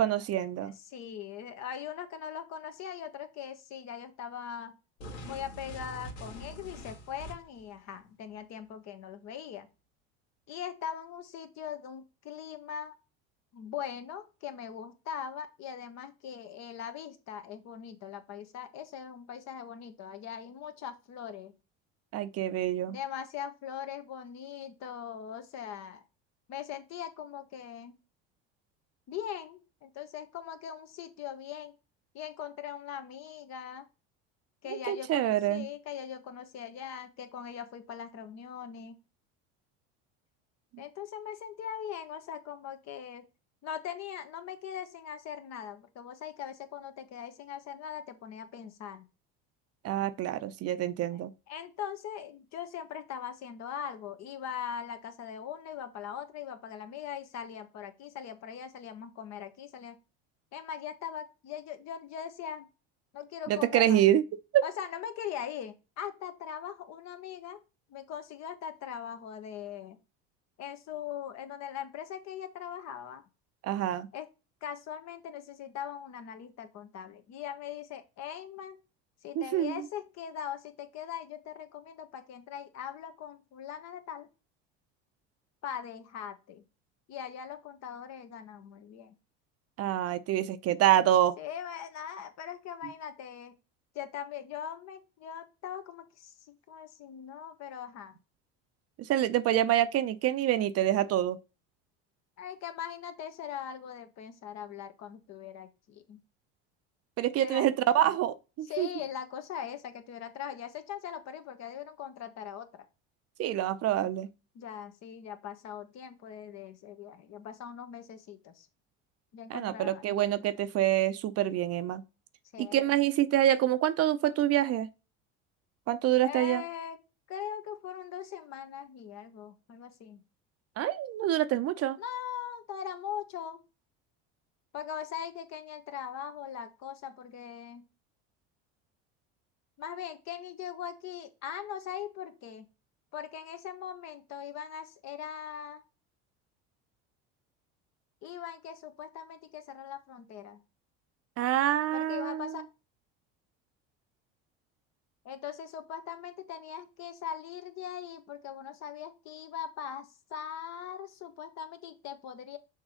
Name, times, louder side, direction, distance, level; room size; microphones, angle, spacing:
voice 1, 0.0-0.7 22.1-23.0 34.7-35.7 40.7-40.8 49.8-51.3 63.5-64.2 64.5-64.6 73.6-74.1 79.4-79.9 89.8-91.4 99.0-101.4 107.2-108.9 113.4-114.3 119.5-122.0 122.6-124.9 125.9-126.6 130.8-132.0 151.4-152.6, right 12 dB, 50° right, 0.7 m, -26 dB
voice 2, 0.6-4.8 5.2-9.7 10.5-12.9 13.5-21.5 22.9-26.0 26.5-27.9 29.1-31.7 32.1-33.9 34.6-39.0 40.8-43.2 43.6-49.1 51.5-60.0 60.5-62.7 63.1-64.0 64.6-67.6 67.9-70.0 70.6-73.2 74.1-74.3 74.6-78.8 79.2-84.3 85.6-86.6 87.1-89.1 91.4-93.5 93.9-98.1 102.4-106.2 107.4-107.7 108.7-112.9 114.5-118.7 119.3-120.1 122.5-122.9 126.2-127.0 127.3-130.2 132.0-133.6 134.7-137.8 139.8-142.6 143.1-145.8 148.2-150.6 151.9-152.6 155.2-162.6, left 9 dB, 55° left, 1.3 m, -41 dB
sound 1, 5.0-7.7, equal, 90° left, 2.1 m, -44 dB
6.4 x 3.0 x 5.0 m
supercardioid pair, 95°, 32 cm